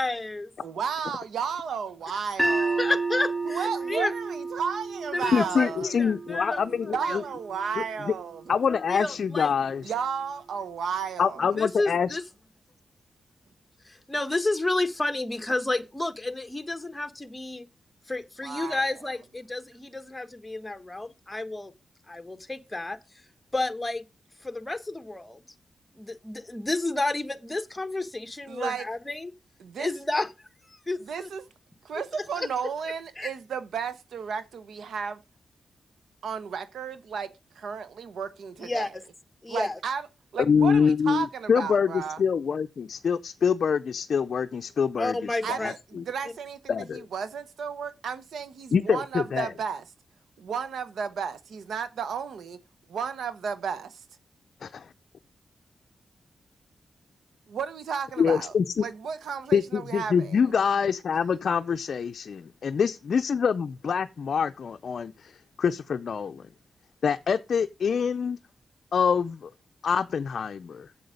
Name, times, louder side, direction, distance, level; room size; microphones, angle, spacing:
voice 1, 0.0-0.5 2.8-4.1 5.1-7.2 8.7-9.5 11.6-12.2 13.8-17.7 18.1-21.7 22.1-23.0 23.5-24.0 24.4-25.4 26.0-29.3 29.8-30.3 30.7-31.3 32.3-32.5 33.2-33.3 38.6-39.0 39.4-39.8 45.0-45.7, left 2 dB, 15° left, 1.2 m, -31 dB
voice 2, 0.6-2.8 3.4-5.9 6.9-8.6 9.8-11.4 18.4-18.9 28.5-28.9 29.6-29.9 31.0-31.4 31.8-35.2 36.2-38.9 39.5-40.0 40.3-42.2 45.4-49.8 50.4-52.6 52.9-54.0 57.5-60.4, right 6 dB, 85° right, 1.0 m, -33 dB
sound 1, 2.4-8.6, right 3 dB, 10° right, 0.6 m, -32 dB
voice 3, 5.3-7.2 7.8-8.1 8.5-9.8 11.2-12.2 40.4-45.2 45.6-46.0 46.7-47.1 48.7-49.5 54.6-54.7 58.2-58.9 59.5-66.4 67.0-68.4 68.9-69.5 69.8-70.9, left 6 dB, 70° left, 0.5 m, -25 dB
7.8 x 7.6 x 5.2 m
cardioid pair, 65°, 0 cm